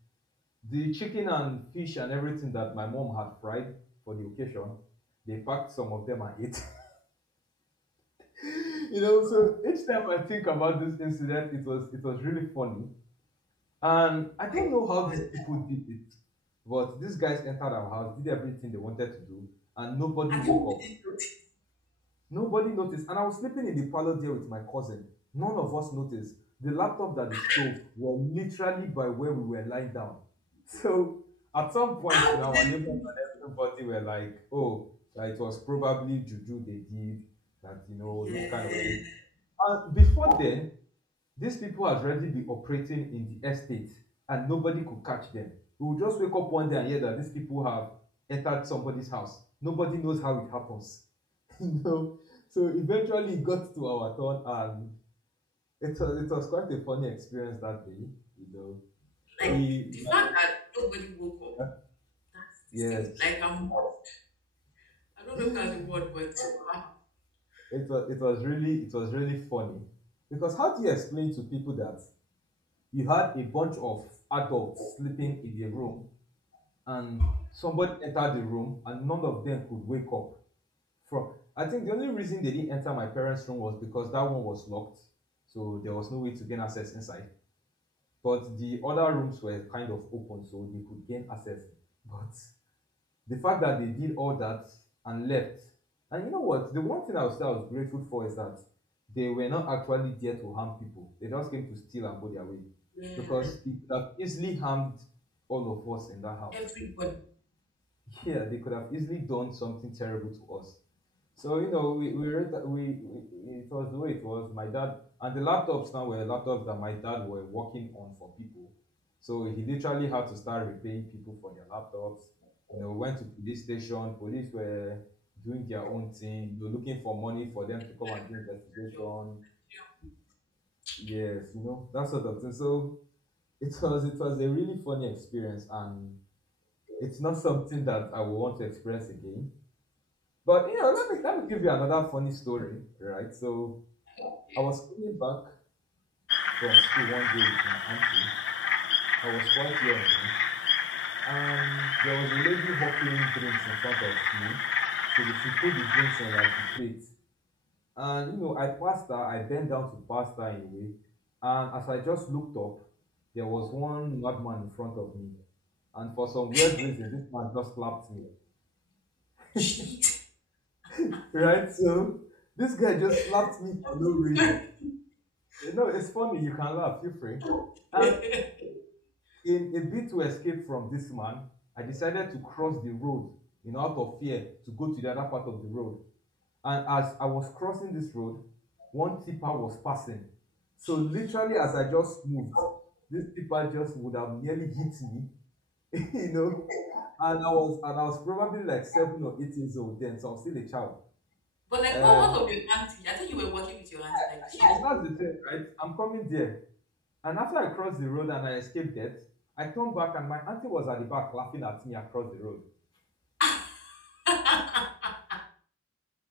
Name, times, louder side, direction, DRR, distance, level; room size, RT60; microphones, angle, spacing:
voice 1, 0.6-3.7 4.1-4.7 5.3-7.0 8.4-12.9 13.8-15.2 15.4-16.0 16.7-19.4 19.8-20.7 22.3-25.0 25.3-26.2 26.6-30.1 30.7-31.1 31.5-34.8 35.1-37.2 37.6-38.9 39.6-40.6 41.4-43.8 44.3-45.5 45.8-47.2 47.5-47.8 48.3-49.4 49.6-51.0 51.6-54.9 55.8-58.1 58.4-58.8 59.5-60.1 61.5-61.7 62.7-63.1 65.3-65.8 67.7-69.8 70.4-71.9 72.9-74.0 74.3-74.7 75.0-76.0 76.9-77.2 77.5-80.2 81.1-81.2 81.6-84.8 85.5-87.2 88.2-91.6 92.1-92.3 93.3-94.6 95.0-95.5 96.1-98.5 99.2-102.6 103.3-104.9 105.5-106.5 108.1-110.6 111.4-114.9 115.2-118.3 118.5-118.7 119.2-121.0 121.4-122.1 122.7-125.0 125.4-129.4 131.0-132.9 133.6-136.1 137.0-139.5 140.5-143.7 144.6-145.4 146.6-148.3 149.2-150.3 151.3-154.6 155.2-156.9 158.0-160.9 161.4-162.7 163.3-165.3 165.9-168.2 169.4-169.7 170.9-172.2 172.6-174.5 175.6-177.4 177.9-178.1 179.4-181.4 181.8-183.2 183.6-185.9 186.6-188.4 188.9-190.2 190.8-192.5 193.1-195.2 195.9-196.6 197.2-200.9 201.9-202.3 204.1-206.5 207.2-209.1 209.6-212.6, equal, 25° left, -2 dB, 2.0 m, -31 dB
voice 2, 20.3-20.6 21.0-21.3 27.3-27.6 32.1-33.0 38.2-39.2 59.4-59.6 60.1-61.5 62.3-62.4 63.2-64.2 65.2-66.8 67.6-67.7 77.2-77.3 102.9-103.5 106.5-107.1 125.8-125.9 128.1-128.2 128.9-129.1 129.7-129.8 130.9-131.0 136.9-137.0 144.1-144.6 163.5-163.6 166.5-166.6 169.6-170.1 173.1-173.2 173.8-174.5 175.5-175.7 177.4-177.6 177.9-178.8 192.5-192.6 196.5-197.0 201.7-204.1 204.6-204.8 213.4-214.0 214.3-215.4, left 3 dB, 85° left, 1 dB, 4.2 m, -28 dB
sound 1, 146.3-156.8, left 8 dB, 65° left, 0.4 m, -27 dB
13.0 x 7.7 x 2.3 m, 0.43 s
head